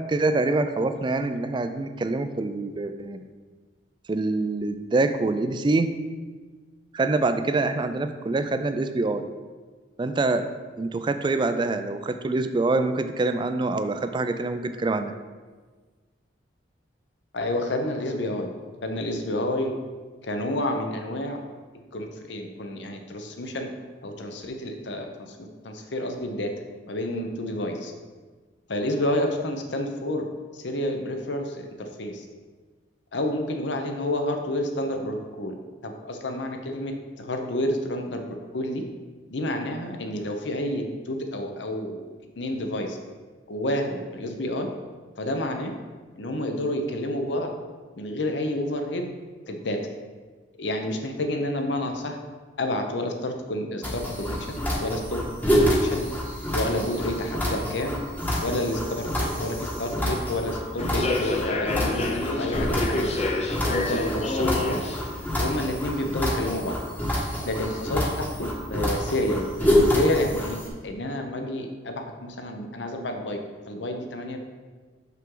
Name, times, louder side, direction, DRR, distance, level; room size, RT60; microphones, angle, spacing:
voice 1, 0.1-3.2 4.1-5.9 6.9-9.3 10.0-10.4 10.8-15.1, right 3 dB, 25° right, 9 dB, 0.3 m, -25 dB
voice 2, 17.3-18.5 18.8-19.7 20.2-21.4 21.9-23.7 24.0-26.5 26.9-27.9 28.7-30.3 30.5-32.3 33.1-35.5 35.8-36.9 37.2-38.3 38.5-38.8 39.3-42.0 42.4-43.0 43.5-44.7 45.2-45.7 46.2-47.5 47.9-49.1 49.5-49.8 50.6-52.2 52.6-54.4 54.8-55.2 55.6-56.0 56.5-58.0 58.4-63.1 63.7-64.9 65.4-66.7 67.4-69.4 69.9-70.6 70.8-73.4 73.7-74.4, left 1 dB, 65° left, 4 dB, 0.8 m, -29 dB
sound 1, 53.8-70.7, equal, 10° left, 1.0 m, -27 dB
Human voice / Subway metro underground, 60.8-66.3, left 2 dB, 35° left, 0.5 m, -29 dB
6.1 x 5.7 x 3.8 m, 1.4 s
head